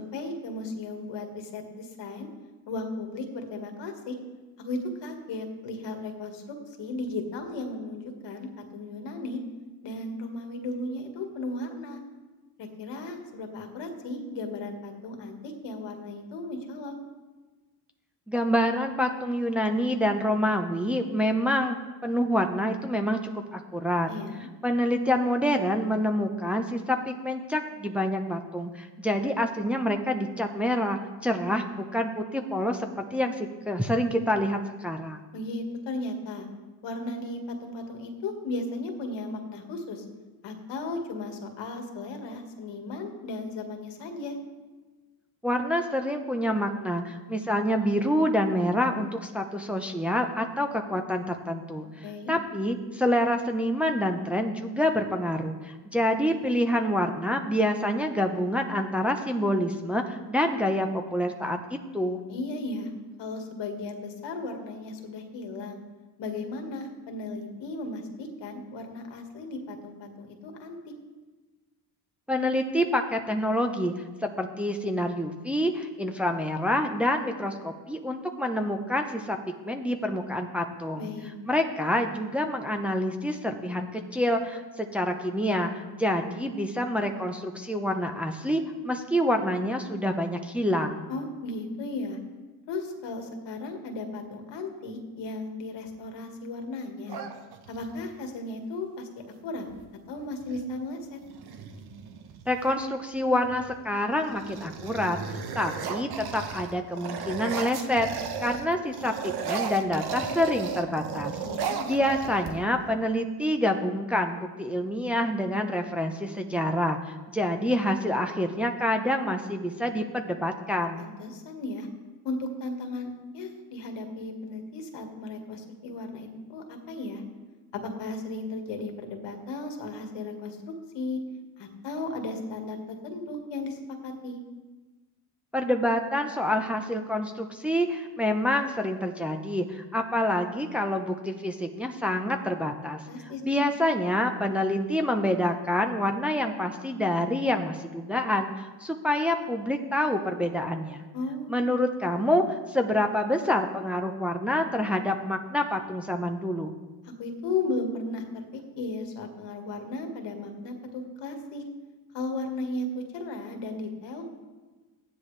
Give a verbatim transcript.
Sampai ke museum buat riset desain ruang publik bertema klasik, aku itu kaget lihat rekonstruksi digital yang menunjukkan patung Yunani dan Romawi dulunya itu penuh warna. Kira-kira seberapa akurat sih gambaran patung antik yang warnanya itu mencolok? Gambaran patung Yunani dan Romawi memang penuh warna itu memang cukup akurat. Ya, Penelitian modern menemukan sisa pigmen cat di banyak patung. Jadi aslinya mereka dicat merah, cerah, bukan putih polos seperti yang si- ke- sering kita lihat sekarang. begitu ternyata. Warna di patung-patung itu biasanya punya makna khusus atau cuma soal selera seniman dan zamannya saja. Warna sering punya makna, misalnya biru dan merah untuk status sosial atau kekuatan tertentu. Baik. Tapi selera seniman dan tren juga berpengaruh. Jadi pilihan warna biasanya gabungan antara simbolisme dan gaya populer saat itu. Iya ya, kalau sebagian besar warnanya sudah hilang, bagaimana peneliti memastikan warna asli di patung-patung itu antik? Peneliti pakai teknologi seperti sinar U V, inframerah, dan mikroskopi untuk menemukan sisa pigmen di permukaan patung. Baik, Mereka juga menganalisis serpihan kecil secara kimia, jadi bisa merekonstruksi warna asli meski warnanya sudah banyak hilang. oh gitu ya. Terus kalau sekarang ada patung antik yang direstorasi warnanya, apakah hasilnya itu pasti akurat atau masih bisa meleset? Rekonstruksi warna sekarang makin akurat, tapi tetap ada kemungkinan meleset karena sisa pigmen dan data sering terbatas. Biasanya peneliti gabungkan bukti ilmiah dengan referensi sejarah, jadi hasil akhirnya kadang masih bisa diperdebatkan. Pantesan ya. Untuk tantangannya dihadapi peneliti saat merekonstruksi warna itu apa ya? Apakah sering terjadi perdebatan soal hasil rekonstruksi atau ada standar tertentu yang disepakati? Perdebatan soal hasil konstruksi memang sering terjadi, apalagi kalau bukti fisiknya sangat terbatas. Pasti sih. Biasanya, peneliti membedakan warna yang pasti dari yang masih dugaan, supaya publik tahu perbedaannya. Oh, Menurut kamu, seberapa besar pengaruh warna terhadap makna patung zaman dulu? aku itu belum pernah terpikir soal pengaruh warna pada makna patung klasik. Kalau warnanya itu cerah dan detail,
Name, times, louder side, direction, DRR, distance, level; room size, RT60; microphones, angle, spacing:
voice 1, 0.0-2.3 2.7-4.2 4.6-9.4 9.8-12.0 12.6-17.0 24.1-24.5 35.3-36.5 36.8-40.1 40.4-44.4 52.0-52.4 62.3-62.9 63.2-65.8 66.2-70.8 80.9-81.3 91.1-92.2 92.7-97.2 97.7-99.1 99.4-99.7 100.1-101.2 111.4-111.9 121.0-121.9 122.2-127.2 127.7-131.2 131.6-134.4 143.1-143.4 151.1-151.6 157.0-161.6 162.1-164.4, left 2 dB, 70° left, 4 dB, 1.8 m, -35 dB
voice 2, 18.3-21.8 22.0-24.1 24.6-35.2 45.4-61.6 61.9-62.2 72.3-73.9 74.2-79.4 79.6-81.1 81.5-91.1 102.5-105.2 105.5-111.4 111.9-121.1 135.5-151.0 151.5-156.7, left 1 dB, 5° right, 3 dB, 0.8 m, -27 dB
sound 1, 97.1-98.0 99.7-99.8 100.2-100.7 101.2-102.7 103.4-103.8 104.1-108.7 108.9-112.9, right 6 dB, 60° right, 1.1 m, -35 dB
14.5 x 10.0 x 3.3 m, 1.3 s
cardioid pair, 95°, 44 cm